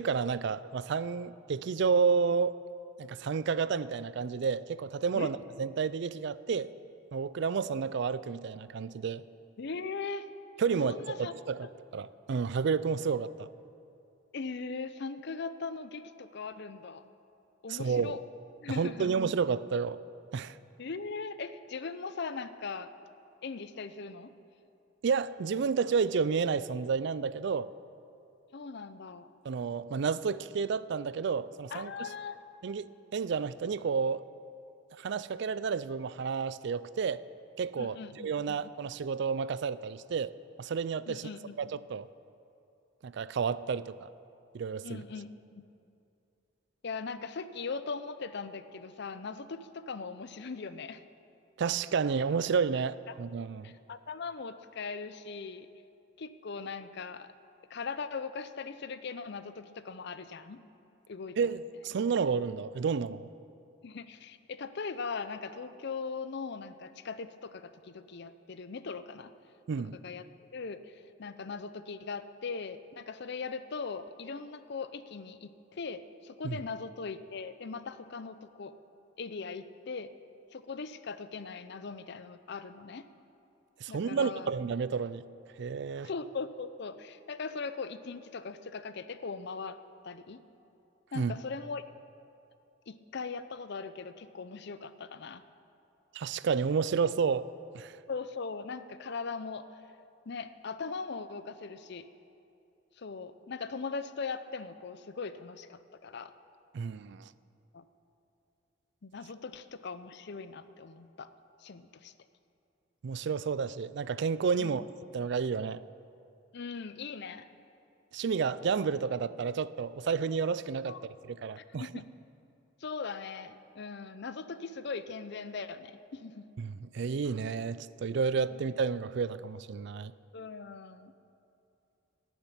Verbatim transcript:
からなんか、まあ、劇場なんか参加型みたいな感じで結構建物の中全体で劇があって、僕らもその中を歩くみたいな感じで、えー、距離もちょっと近かったから、うん、迫力もすごかった。えー、参加型の劇とかあるんだ。面白い。そう本当に面白かったよ。えー、え自分もさなんか演技したりするの？いや自分たちは一応見えない存在なんだけど、そうなんだ。その、まあ、謎解き系だったんだけど、その参加し演技演者の人にこう話しかけられたら自分も話してよくて、結構重要なこの仕事を任されたりして、それによって真相がちょっとなんか変わったりとかいろいろするし、うんうん、いやなんかさっき言おうと思ってたんだけどさ、謎解きとかも面白いよね。確かに面白いね、うん、頭も使えるし、結構なんか体を動かしたりする系の謎解きとかもあるじゃん。動いてる。え、そんなのがあるんだ。え、どんなの？え、例えばなんか東京のなんか地下鉄とかが時々やってる、メトロかな、うん、とかがやってるなんか謎解きがあって、なんかそれやるといろんなこう駅に行ってそこで謎解いて、うん、でまた他のとこエリア行ってそこでしか解けない謎みたいなのがあるのね。そんなのがあるんだ、メトロに。へー。そうそうそうそう。だからそれをこういちにちとかふつかかけてこう回ったり、なんかそれもいっかいやったことあるけど結構面白かったかな。確かに面白そう。そうそう、なんか体もね、頭も動かせるし、そうなんか友達とやってもこうすごい楽しかったから、うん、謎解きとか面白いなって思った、趣味として。面白そうだし、なんか健康にもいったのがいいよね。うん、いいね。趣味がギャンブルとかだったらちょっとお財布によろしくなかったりするから。そうだね、うん、謎解きすごい健全だよね。うん、え、いいね。ちょっといろいろやってみたいのが増えたかもしれない。うん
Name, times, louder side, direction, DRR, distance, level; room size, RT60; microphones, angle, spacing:
voice 1, 0.0-2.5 3.0-6.7 7.1-9.2 10.6-11.7 11.9-13.5 17.7-18.2 18.8-20.0 20.3-20.6 25.0-27.7 29.4-32.1 32.6-34.2 35.0-37.2 37.6-40.3 40.6-41.3 41.6-42.1 43.0-44.1 44.5-45.0 51.6-53.7 61.4-63.3 69.7-70.0 76.4-76.6 83.8-85.3 85.6-86.1 91.1-91.3 96.1-97.5 97.7-98.0 106.7-107.3 113.0-114.9 115.1-115.8 118.1-122.0 126.6-130.1, right 5 dB, 60° right, 17 dB, 0.4 m, -31 dB
voice 2, 9.6-10.3 10.8-11.3 14.3-17.0 17.6-18.2 18.6-19.1 20.8-22.9 23.4-24.3 28.5-29.3 31.7-32.4 37.8-38.7 41.1-41.6 44.8-45.3 46.8-51.0 53.1-53.2 53.6-55.7 56.2-57.3 57.7-60.6 61.1-61.6 63.8-69.3 69.9-70.3 70.5-78.7 79.2-80.1 80.5-83.0 83.9-84.5 86.0-89.8 90.0-90.4 91.1-91.8 92.9-95.4 98.1-99.7 100.3-102.1 103.0-106.3 107.7-107.8 109.0-111.3 111.6-112.1 114.6-114.8 116.5-117.5 120.9-121.0 121.6-122.1 122.8-126.4 128.5-128.6 130.3-131.1, left 4 dB, 60° left, 12 dB, 0.6 m, -40 dB
14.5 x 7.3 x 9.8 m, 2.6 s
head